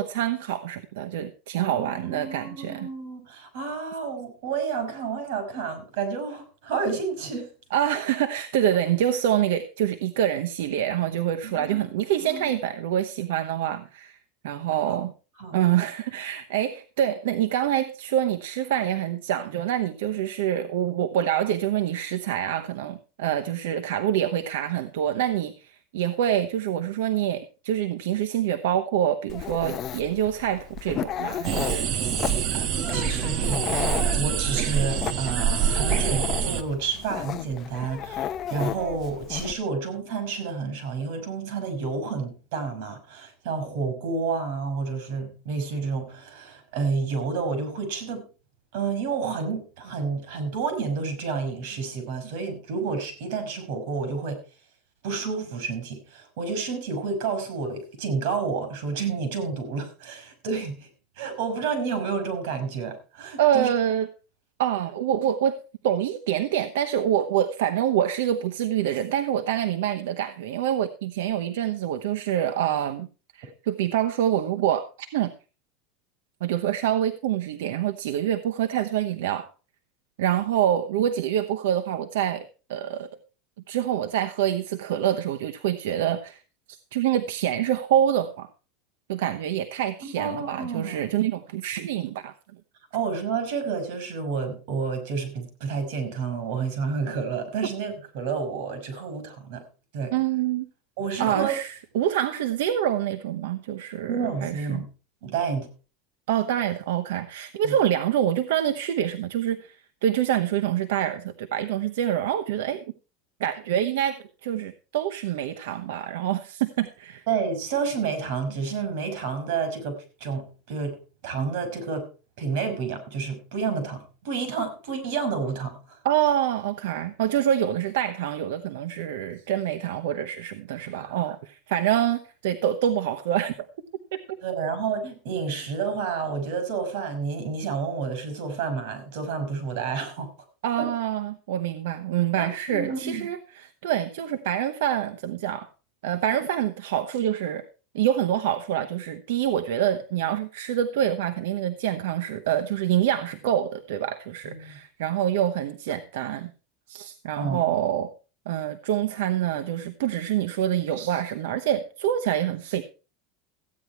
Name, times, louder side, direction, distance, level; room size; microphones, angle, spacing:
voice 1, 0.0-2.9 7.7-14.2 14.4-15.1 15.5-31.9 63.4-64.1 64.6-65.6 65.8-73.1 73.3-75.3 76.4-79.5 80.2-82.4 82.7-83.1 83.7-86.4 86.7-88.5 89.1-92.3 100.1-100.7 101.2-104.1 104.4-104.8 106.3-112.8 113.4-117.2 126.0-133.7 134.1-134.2 134.6-134.7 140.6-145.7 146.0-147.6 147.9-156.5 156.9-158.1 158.5-162.8, right 11 dB, 90° right, 0.9 m, -26 dB
voice 2, 1.6-7.5 11.4-11.9 12.2-12.6 14.9-15.0 15.4-15.6 32.5-48.2 48.7-54.4 55.0-60.9 61.2-63.7 90.0-91.0 92.9-99.6 99.9-100.1 101.0-101.5 104.1-104.8 105.2-105.7 107.6-107.7 117.3-121.0 121.2-122.1 122.4-126.0 134.4-140.3 140.8-140.9 142.4-143.3 154.4-154.8 157.4-157.6, right 5 dB, 65° right, 5.1 m, -30 dB
Dog, 29.3-39.5, left 9 dB, 30° left, 0.9 m, -34 dB
sound 1, 31.4-36.6, right 8 dB, 40° right, 1.4 m, -25 dB
15.0 x 9.5 x 4.5 m
supercardioid pair, 155°, 0 cm